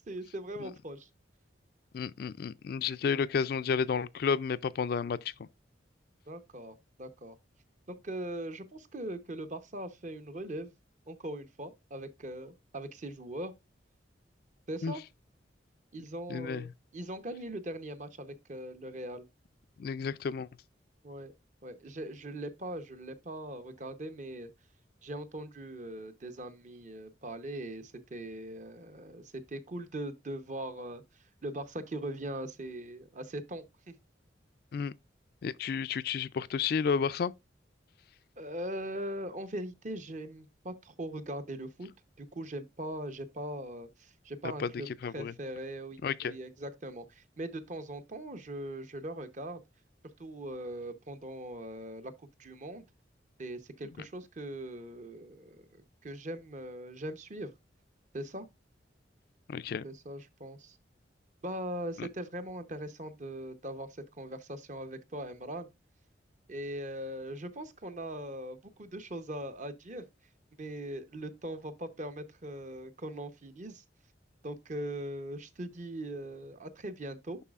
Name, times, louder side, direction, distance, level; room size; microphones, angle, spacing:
voice 1, 0.1-1.1 6.3-7.4 7.9-10.7 11.1-13.5 14.7-15.0 15.9-19.3 21.0-21.3 21.6-24.5 25.0-31.0 31.4-34.0 38.4-41.9 42.2-44.9 45.1-49.6 50.2-52.1 52.4-52.8 53.4-57.5 58.1-58.5 59.8-60.8 61.4-65.7 66.5-70.1 70.6-73.8 74.4-77.4, right 1 dB, 40° right, 0.8 m, -40 dB
voice 2, 1.9-5.3 14.8-14.9 16.3-16.7 19.8-20.5 34.7-34.9 35.4-37.3 44.6-45.3 46.0-46.3 59.5-59.8 62.0-62.1, left 6 dB, 55° left, 0.3 m, -32 dB
11.0 x 4.0 x 2.4 m
head